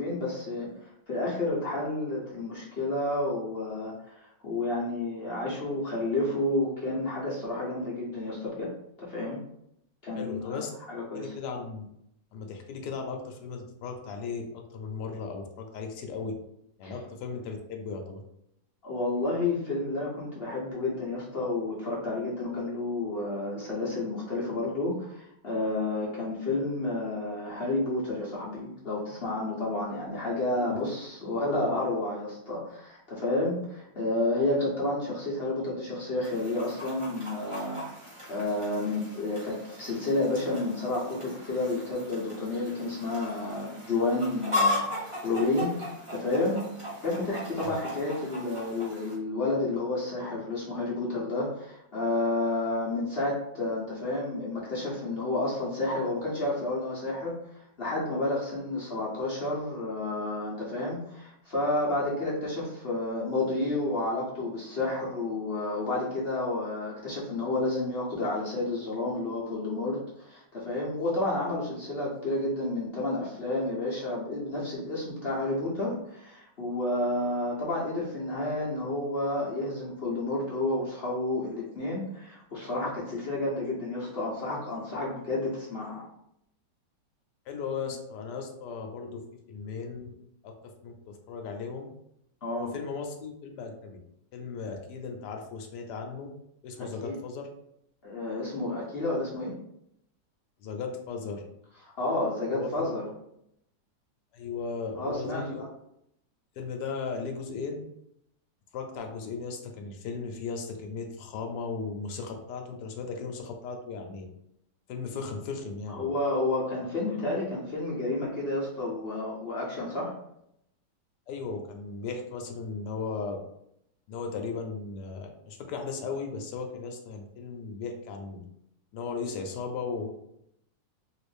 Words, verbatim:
بس في الآخر اتحلت المشكلة و... ويعني عاشوا وخلفوا، وكان حاجة الصراحة جامدة جدا يا اسطى بجد. انت فاهم؟ حلو. كان طب بس حاجة احكي لي كويسة. كده عن اما تحكي لي كده عن اكتر فيلم انت اتفرجت عليه اكتر من مره او اتفرجت عليه كتير قوي، يعني اكتر فيلم انت بتحبه يعتبر. والله الفيلم اللي انا كنت بحبه جدا يا اسطى واتفرجت عليه جدا، وكان له آه، سلاسل مختلفة برضو، آه، كان فيلم آه، هاري بوتر يا صاحبي، لو تسمع عنه طبعا. يعني حاجة بص ولا أروع يا اسطى. انت فاهم؟ آه، هي كانت طبعا شخصية هاري بوتر دي شخصية خيالية أصلا. آه، آه، من آه، كانت في سلسلة يا باشا من سبع كتب كده، الكاتبة البريطانية اللي كان اسمها جوان آه، رولينج. انت فاهم؟ كانت بتحكي طبعا حكاية ال- ال- الولد اللي هو الساحر اللي اسمه هاري بوتر ده. آه، من ساعة آه، انت فاهم ما اكتشف ان هو اصلا ساحر. هو ما كانش يعرف في الاول ان هو ساحر لحد ما بلغ سن سبعتاشر. آه، انت فاهم؟ فبعد كده اكتشف آه، ماضيه وعلاقته بالسحر، و- وبعد كده اكتشف ان هو لازم يقضي على سيد الظلام اللي هو فولدمورت. انت فاهم؟ وطبعا عملوا سلسلة كبيرة جدا من ثمانية افلام يا باشا ب- بنفس الاسم بتاع هاري بوتر. وطبعا قدر في النهاية ان هو يهزم فولدمورت هو واصحابه الاتنين. والصراحة كانت سلسلة جامدة جدا يا اسطى، انصحك انصحك بجد تسمعها. حلو قوي يا اسطى. انا يا اسطى برضه في فيلمين اكتر فيلمين كنت بتفرج عليهم. هو اه، فيلم مصري وفيلم اجنبي. فيلم اكيد انت عارفه وسمعت عنه، اسمه ذا جاد اكيد. فازر. آه اسمه اكيلا ولا اسمه ايه؟ ذا جاد فازر. اه، ذا جاد هو فيلم، فازر. ايوه اه، هو سمعته فيديو. ده. الفيلم ده ليه جزئين. اتفرجت على الجزئين يا اسطى. كان الفيلم فيه يا اسطى كميه فخامه، والموسيقى بتاعته انت لو سمعت اكيد الموسيقى بتاعته يعني فيلم فخم فخم يعني. هو هو كان فيلم بيتهيألي كان فيلم جريمة كده يا اسطى، و- واكشن، صح؟ ايوه، وكان بيحكي مثلا ان هو ان هو تقريبا آه، مش فاكر احداث قوي، بس هو كان يا اسطى كان فيلم بيحكي عن ان هو رئيس عصابه و...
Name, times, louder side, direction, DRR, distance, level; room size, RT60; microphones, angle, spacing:
voice 1, 0.0-8.7 9.0-9.4 10.0-10.6 10.9-11.3 16.8-16.9 18.8-37.8 38.3-45.8 46.1-46.6 47.0-57.3 57.8-86.1 92.4-92.7 97.0-97.2 98.0-99.5 102.0-103.1 105.0-105.6 115.9-120.1, left 2 dB, 55° left, -5 dB, 0.6 m, -30 dB
voice 2, 10.2-10.7 11.1-11.8 12.3-16.3 16.8-18.2 30.5-31.1 47.6-47.8 87.5-89.2 89.5-90.1 90.4-90.5 90.8-91.9 92.6-94.0 94.3-96.3 96.6-97.5 100.6-101.4 102.5-102.9 104.3-105.6 106.6-107.8 108.7-114.3 114.9-116.0 121.3-123.4 124.1-128.4 128.9-130.1, left 5 dB, 75° left, 3 dB, 1.1 m, -36 dB
Chicken rooster, 36.2-49.2, left 2 dB, 20° right, 1.0 m, -36 dB
3.1 x 2.5 x 3.2 m, 0.76 s
omnidirectional pair, 1.9 m